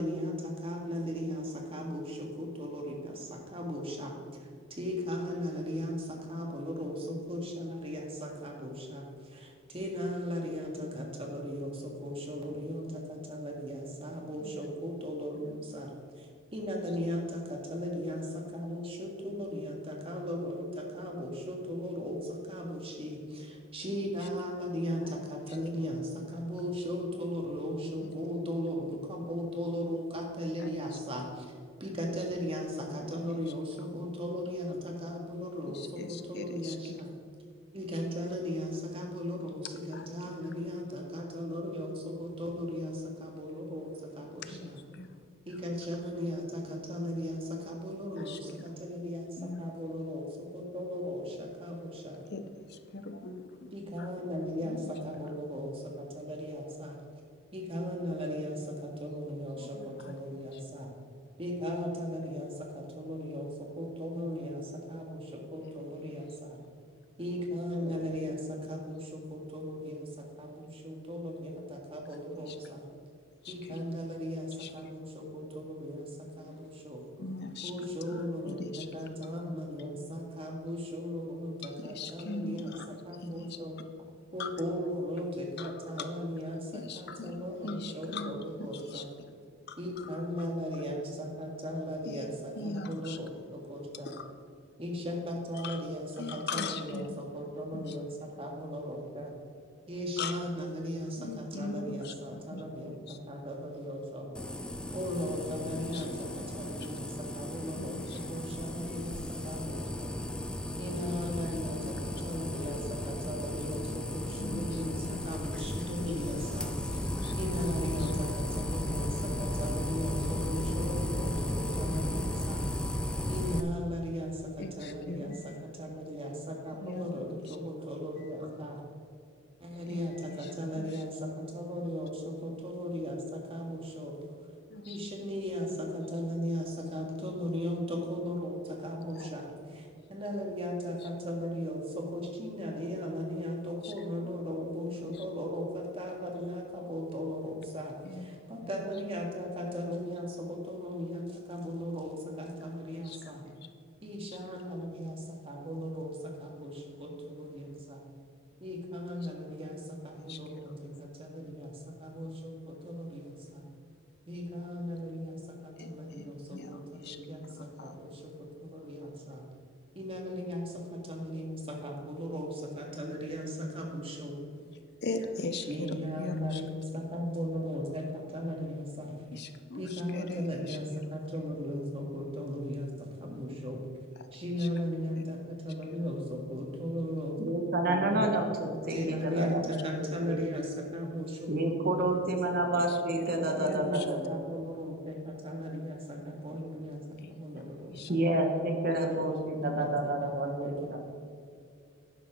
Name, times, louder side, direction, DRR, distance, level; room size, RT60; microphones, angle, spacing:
voice 1, 0.0-4.1 4.7-15.9 16.2-31.5 31.8-37.1 37.7-44.8 45.5-52.2 53.7-57.0 57.5-60.9 61.4-66.6 67.2-72.9 73.5-77.0 77.6-83.8 84.3-89.1 89.8-94.1 94.8-99.3 99.9-104.3 104.9-110.1 110.8-117.1 117.4-122.6 123.3-128.8 129.6-134.1 134.9-153.4 154.0-158.0 158.6-163.6 164.3-169.4 169.9-174.3 175.6-179.1 179.7-183.8 184.3-187.3 187.9-188.3 188.9-192.1 192.4-192.6 193.3-197.0 197.3-198.2 198.9-200.7, equal, 30° right, 0 dB, 1.8 m, -37 dB
voice 2, 35.6-37.0 39.9-40.6 44.4-45.6 48.2-48.6 49.4-49.6 52.3-54.1 54.6-54.9 59.6-60.1 60.5-60.6 72.5-72.6 73.4-73.8 74.6-74.7 77.2-77.7 78.5-78.9 81.6-82.9 83.1-83.6 84.4-84.5 85.6-86.1 86.7-87.4 87.6-88.3 88.6-89.0 89.7-90.2 92.0-92.2 92.6-93.2 94.1-94.3 95.6-95.9 96.2-97.2 97.7-97.9 100.2-100.4 101.2-103.2 105.7-106.1 106.8-106.9 107.8-108.3 108.8-109.3 111.8-111.9 114.4-115.3 116.3-116.4 117.1-117.4 118.0-118.1 124.6-125.7 126.8-127.6 129.9-131.0 134.7-135.0 135.7-135.8 139.2-139.3 143.8-143.9 144.2-144.3 144.9-145.2 148.0-148.3 148.6-148.8 153.0-153.7 160.3-160.7 165.8-167.2 167.5-168.0 175.0-176.6 179.3-180.8 184.6-184.7 189.0-189.7 192.9-193.4 193.6-194.1 197.2-198.1, left 3 dB, 50° left, 9 dB, 0.6 m, -41 dB
sound 1, 104.3-123.6, left 1 dB, 5° left, 0.4 m, -35 dB
voice 3, 187.4-190.4 191.5-194.4 198.1-201.0, right 1 dB, 45° right, 4 dB, 1.4 m, -30 dB
12.0 x 9.7 x 3.7 m, 2.4 s
head